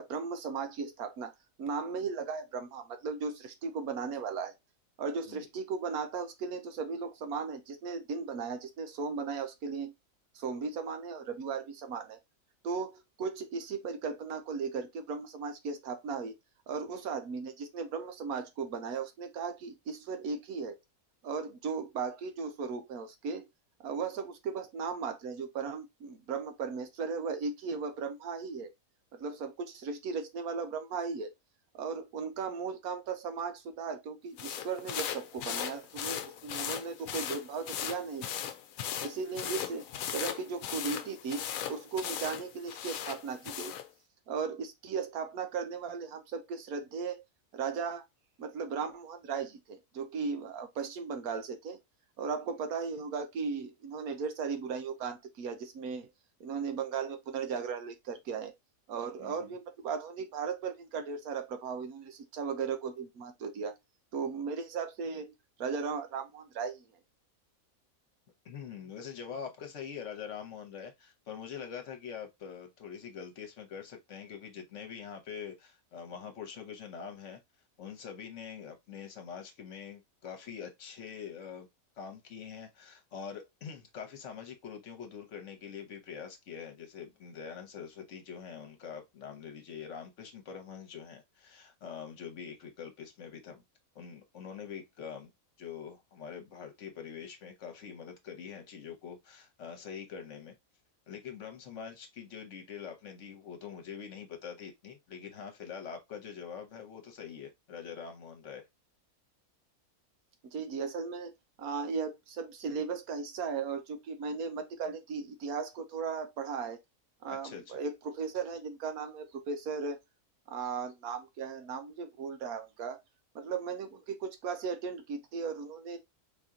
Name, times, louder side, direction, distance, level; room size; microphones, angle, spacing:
voice 1, 0.0-1.3 1.6-4.5 5.0-9.9 10.3-12.2 12.6-16.4 16.7-20.8 21.2-23.5 23.8-28.7 29.1-31.3 31.7-38.3 39.0-39.9 40.1-41.4 41.7-43.8 44.3-47.2 47.5-48.0 48.4-51.8 52.2-56.1 56.4-58.5 58.9-63.8 64.1-66.9 110.4-111.3 111.6-116.8 117.2-120.0 120.5-123.0 123.3-126.0, right 5 dB, 85° right, 1.2 m, -36 dB
sound 1, 34.4-43.9, left 9 dB, 75° left, 1.0 m, -38 dB
voice 2, 59.2-59.5 68.4-77.4 77.8-81.7 82.0-93.6 93.9-95.3 95.6-100.6 101.1-108.7 117.3-117.8, left 7 dB, 60° left, 1.3 m, -44 dB
4.0 x 2.9 x 3.7 m
omnidirectional pair, 1.5 m